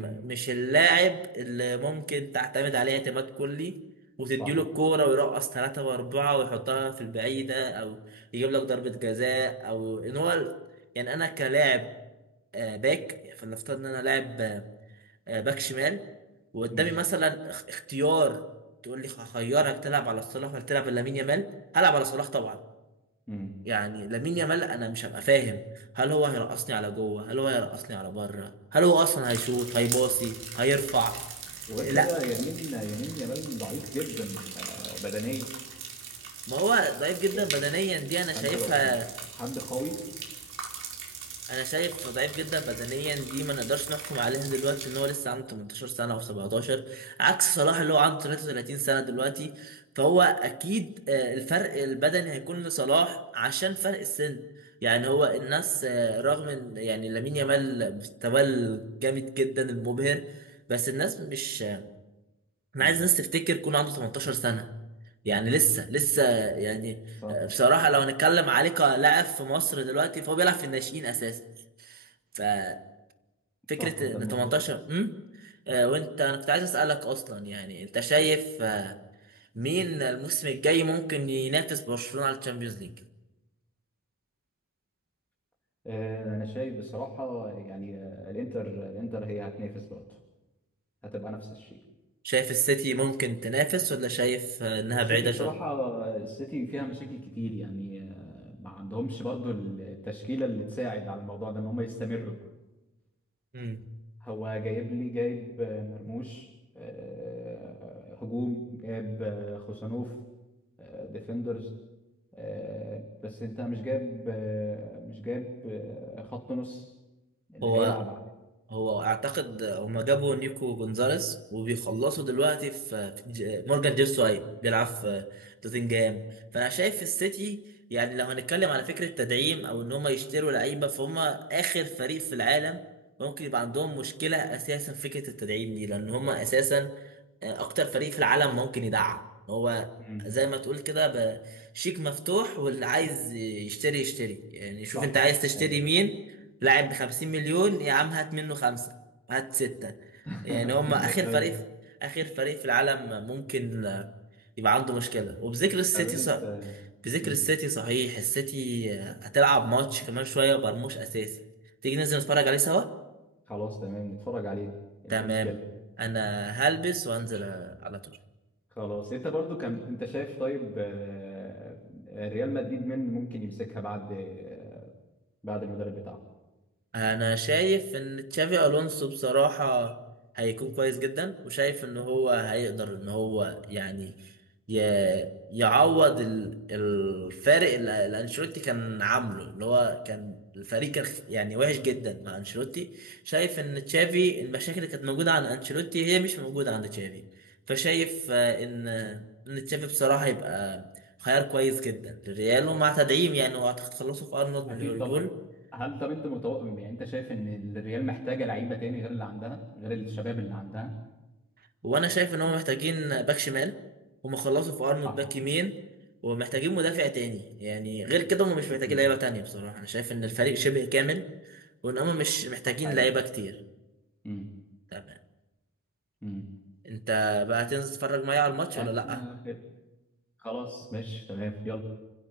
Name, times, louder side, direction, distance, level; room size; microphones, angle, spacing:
voice 1, 0.0-3.8 4.2-10.5 10.9-11.9 12.5-14.6 15.3-16.0 16.5-18.4 18.8-22.6 23.6-25.6 25.9-31.2 31.7-32.1 36.5-39.1 41.5-54.4 54.8-60.2 60.7-61.9 62.7-64.7 65.2-67.0 67.3-71.4 71.9-72.0 72.4-72.8 73.7-75.1 75.7-78.9 79.5-82.9 92.2-95.5 103.5-103.8 117.6-118.0 118.7-126.2 126.5-127.6 127.9-132.8 133.2-136.9 137.4-139.2 139.5-139.9 140.2-141.4 141.7-146.2 146.6-148.9 149.3-149.9 150.4-151.5 152.0-154.1 154.6-156.4 157.0-161.4 161.8-162.9 165.1-165.5 166.0-168.0 176.9-179.9 180.3-184.1 184.7-197.2 197.7-200.9 201.2-205.3 211.8-213.8 214.2-215.8 216.2-221.2 221.5-223.6 224.9-225.0 226.8-229.2, right 4 dB, 45° right, 1.6 m, -27 dB
voice 2, 23.3-23.6 31.7-35.5 37.3-37.5 38.3-39.0 39.4-40.0 62.8-62.9 67.2-67.4 73.8-74.5 85.8-90.2 91.0-91.8 94.9-102.4 104.2-106.5 106.7-110.1 110.8-111.7 112.3-116.9 117.5-118.1 140.1-140.3 144.9-145.2 145.6-145.7 150.2-151.5 155.9-156.7 157.2-157.4 163.5-164.7 165.0-165.6 166.2-166.3 168.8-174.9 175.4-176.2 204.7-205.2 205.7-210.9 215.0-215.1 218.8-219.0 222.7-223.0 224.2-224.5 226.2-226.5 228.7-229.6 230.4-231.8, equal, 5° left, 3.1 m, -35 dB
sound 1, 29.2-45.1, right 6 dB, 60° right, 5.1 m, -40 dB
29.0 x 16.0 x 9.4 m
head